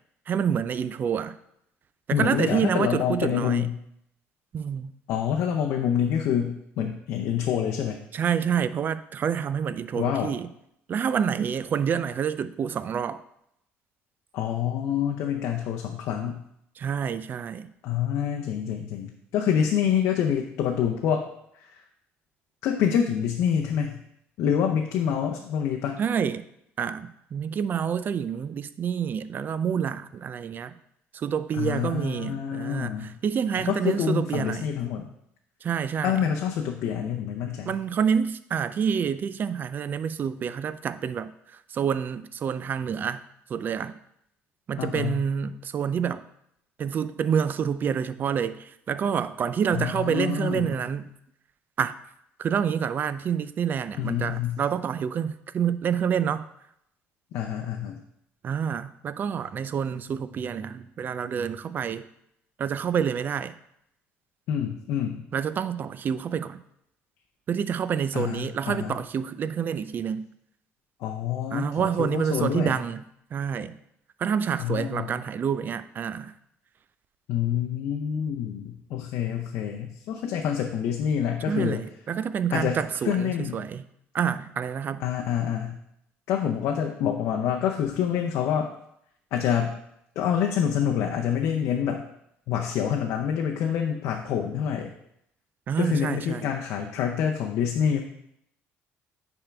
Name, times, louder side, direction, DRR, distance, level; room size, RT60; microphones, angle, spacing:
voice 1, 0.3-1.4 2.1-3.7 4.5-4.9 8.1-10.5 10.9-13.2 16.8-17.7 26.0-26.4 26.8-30.7 31.1-34.7 35.6-36.2 37.7-43.2 43.5-44.0 44.7-46.2 46.8-51.1 51.8-52.0 52.4-56.4 58.4-62.0 62.6-63.5 65.3-66.6 67.5-70.3 71.5-73.0 73.3-73.8 74.2-76.3 81.5-83.8 84.1-85.0 95.7-96.5, right 7 dB, 40° right, 14 dB, 0.4 m, -28 dB
voice 2, 2.1-3.8 5.1-8.0 9.9-10.3 14.3-16.4 17.8-21.3 21.5-21.8 22.6-24.0 24.4-26.0 31.6-33.2 33.6-35.1 36.0-37.7 44.8-45.2 49.7-50.8 54.0-54.6 57.3-58.0 64.5-65.2 68.1-69.0 71.0-72.8 74.6-75.2 77.3-81.8 82.5-83.6 85.0-85.8 86.3-88.7 89.3-89.8 90.2-92.0 92.5-94.9 95.8-98.0, left 8 dB, 75° left, 2 dB, 0.6 m, -27 dB
9.6 x 3.6 x 3.4 m, 0.75 s
cardioid pair, 105°, 5 cm